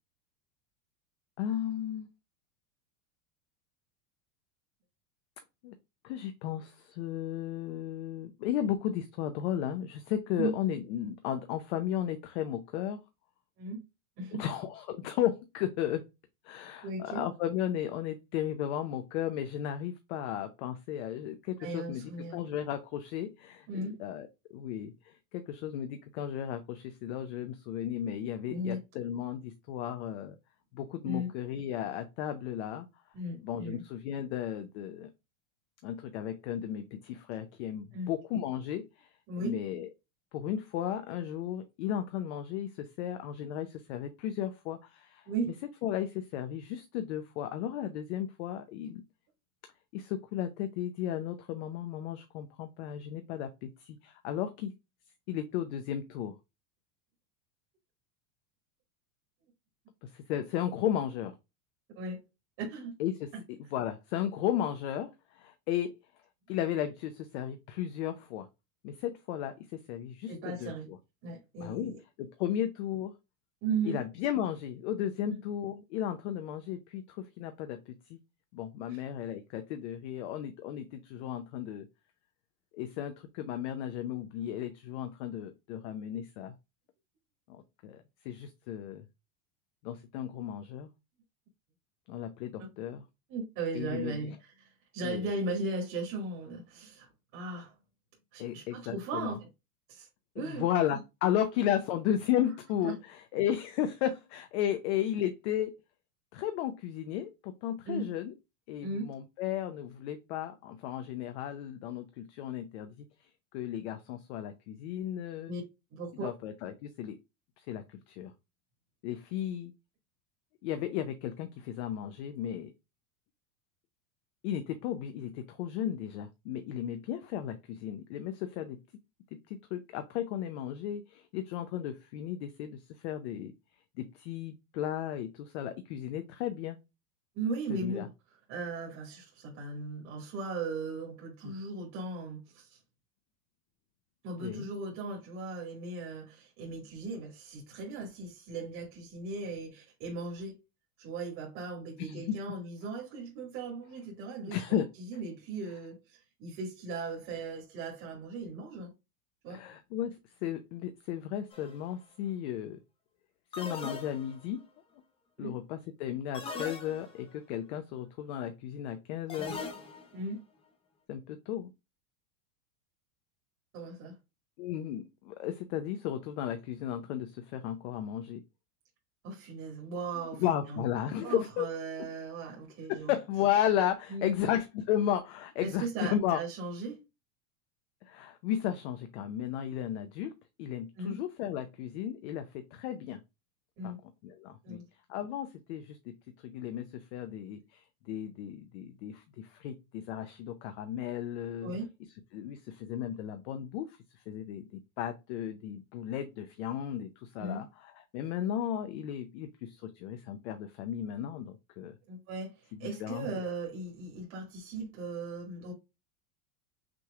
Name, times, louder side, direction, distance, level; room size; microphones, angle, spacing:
voice 1, 1.4-2.1 5.6-5.7 6.0-13.0 14.4-16.0 16.4-30.3 30.7-32.9 33.4-35.1 35.8-39.1 39.4-39.9 40.3-45.5 45.8-49.0 49.9-54.7 55.3-56.3 60.0-61.3 63.0-65.9 66.5-68.5 68.8-70.7 71.6-71.9 72.2-73.1 73.8-78.2 78.5-81.9 82.7-86.5 87.5-89.0 89.8-90.9 92.1-93.0 93.7-94.2 95.0-95.2 98.4-99.4 100.4-105.7 106.3-108.3 108.7-113.0 113.5-115.5 116.1-117.2 117.6-118.3 119.0-119.7 120.6-122.7 124.4-128.8 129.5-133.5 134.0-136.8 137.7-138.1 141.4-141.5 144.4-144.7 152.0-152.4 154.5-154.9 159.5-162.8 163.5-164.6 165.4-169.6 171.1-171.7 174.6-178.4 180.3-181.7 182.9-186.4 188.0-190.3 190.6-193.2 193.8-193.9 194.2-194.8 195.1-196.1 196.4-201.7 202.3-212.0 213.0-213.4, left 10 dB, 50° left, 0.7 m, -34 dB
voice 2, 16.8-17.3 21.6-22.4 23.7-24.0 28.5-28.8 31.0-31.3 33.1-33.8 37.9-38.1 39.3-39.6 45.3-45.5 61.9-62.2 62.6-62.9 63.3-63.4 70.3-70.9 71.2-72.0 73.6-74.0 75.3-75.4 78.9-79.0 92.6-92.7 93.3-97.1 97.3-97.7 98.3-99.5 99.9-100.1 100.4-100.6 100.9-101.0 102.8-102.9 107.9-108.1 108.8-109.1 115.5-115.6 115.9-116.3 137.3-138.1 138.5-142.8 144.2-150.6 151.0-158.9 159.4-159.6 165.4-165.6 170.1-170.4 173.7-174.1 179.2-180.9 181.2-183.1 184.1-184.4 185.6-187.0 191.0-191.2 193.8-194.0 194.6-194.8 201.6-201.9 207.4-207.6 212.1-215.7, right 3 dB, 40° right, 2.3 m, -37 dB
sound 1, 161.5-161.8 163.5-164.6 166.3-167.4 169.3-170.2, left 4 dB, 15° left, 0.8 m, -40 dB
6.0 x 3.1 x 2.4 m
supercardioid pair, 155°, 42 cm